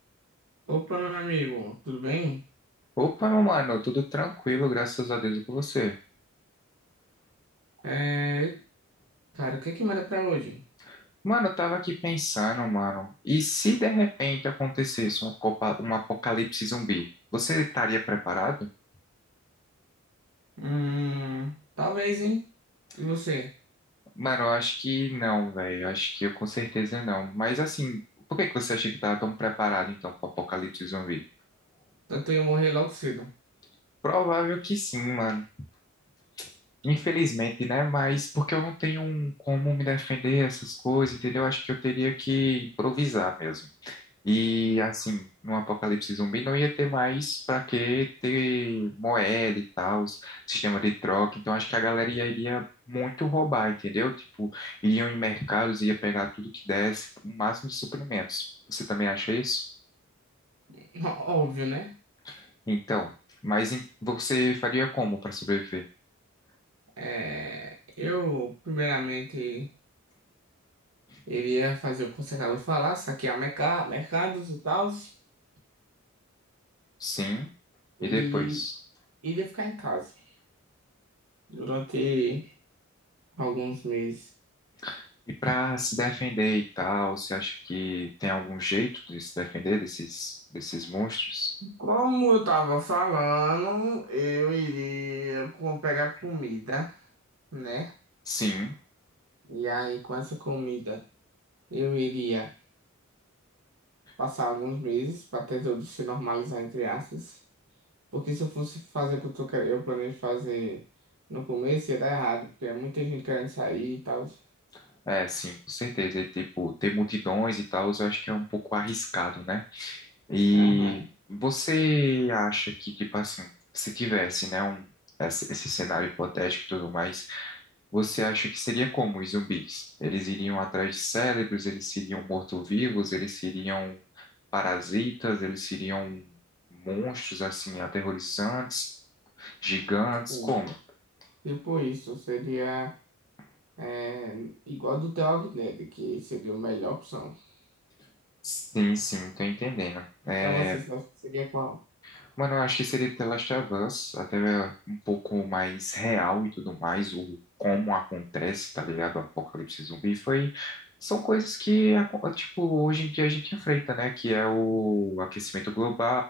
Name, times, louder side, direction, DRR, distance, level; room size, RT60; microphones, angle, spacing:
voice 1, 0.7-2.4 7.8-8.6 9.3-10.6 20.6-22.4 23.0-23.5 32.1-33.3 36.9-37.0 60.9-61.9 67.0-69.7 71.3-75.1 78.0-78.6 79.2-80.1 81.5-82.4 83.4-84.3 91.6-96.9 97.5-97.9 99.5-101.0 101.7-102.5 104.2-107.3 108.1-110.8 111.3-114.3 120.5-121.1 140.3-140.7 141.4-142.9 143.8-147.3 150.4-151.8, right 1 dB, 80° right, -1 dB, 0.9 m, -29 dB
voice 2, 3.0-5.9 10.9-17.1 17.3-18.6 24.2-28.0 28.4-31.2 34.0-35.4 36.8-54.1 54.4-58.4 58.7-59.6 62.3-63.1 63.4-65.8 71.1-71.2 77.0-77.5 78.0-78.7 84.8-85.0 85.4-91.5 98.3-98.8 115.1-121.0 121.3-124.9 125.2-127.6 127.9-134.3 134.5-136.4 136.7-138.8 139.4-140.8 148.4-150.8 152.1-166.2, left 1 dB, 20° left, 2 dB, 0.4 m, -28 dB
2.4 x 2.3 x 3.4 m, 0.32 s
head